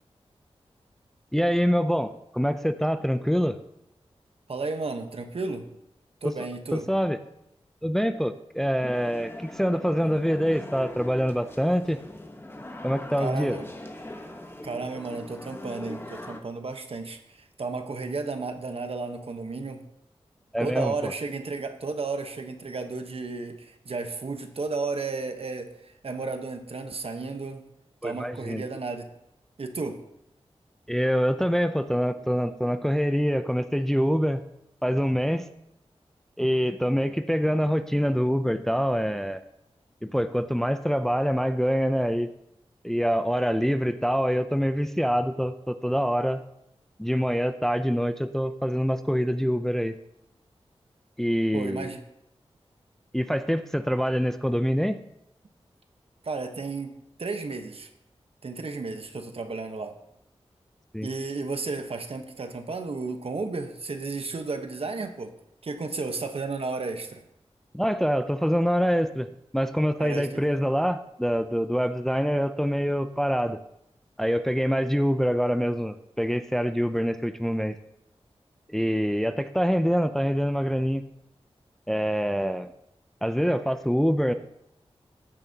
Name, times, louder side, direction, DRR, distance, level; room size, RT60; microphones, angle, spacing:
voice 1, 1.3-3.6 6.2-6.3 6.7-7.2 7.8-12.0 12.8-13.6 20.5-21.1 28.0-28.6 30.9-34.4 34.8-35.4 36.4-39.4 40.0-42.3 42.8-46.4 47.0-49.9 51.2-51.9 53.1-55.0 60.9-61.1 67.7-73.6 74.2-77.8 78.7-81.0 81.9-82.7 83.2-84.3, equal, 5° left, 10 dB, 0.5 m, -25 dB
voice 2, 4.5-5.7 6.2-6.9 13.2-13.6 14.6-19.8 20.6-27.6 28.0-29.1 29.6-30.0 51.5-52.0 56.2-57.9 58.4-60.0 61.0-65.3 65.6-67.2 70.0-70.6, right 3 dB, 65° right, 6 dB, 1.1 m, -33 dB
sound 1, 8.8-16.4, left 1 dB, 20° left, 1.1 m, -41 dB
15.0 x 8.8 x 2.8 m, 0.79 s
wide cardioid pair, 75°, 11 cm